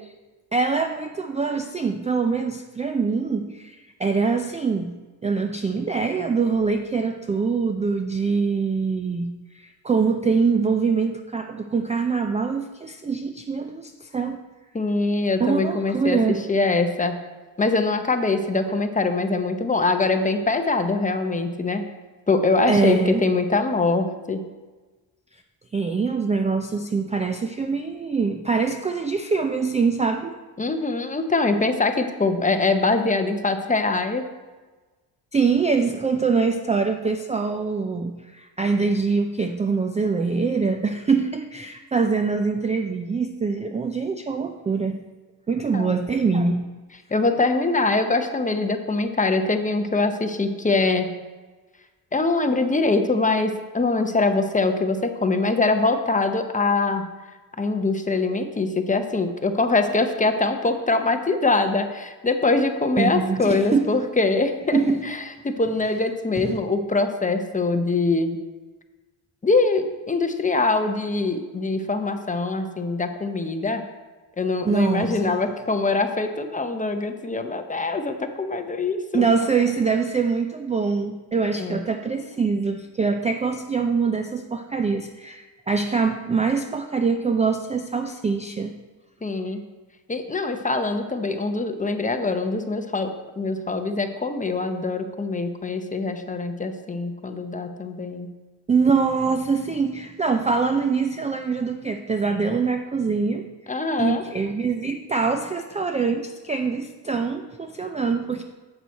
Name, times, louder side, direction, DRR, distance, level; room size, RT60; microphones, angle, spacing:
voice 1, 0.5-4.9 5.2-14.4 15.4-16.4 22.7-23.2 25.7-30.3 35.3-45.0 45.5-46.7 63.0-63.9 64.7-65.0 66.4-66.6 74.6-75.3 79.1-88.7 98.7-103.4 104.0-108.4, right 4 dB, 20° right, 6 dB, 0.3 m, -24 dB
voice 2, 14.7-17.2 17.6-21.9 22.3-24.5 30.6-34.2 45.5-45.9 47.1-51.1 52.1-57.1 57.6-68.4 69.4-73.8 74.4-79.2 81.6-81.8 89.2-89.6 90.1-98.3 103.7-104.2, left 3 dB, 20° left, 7 dB, 0.7 m, -23 dB
7.8 x 6.0 x 4.1 m, 1.3 s
cardioid pair, 90°, 42 cm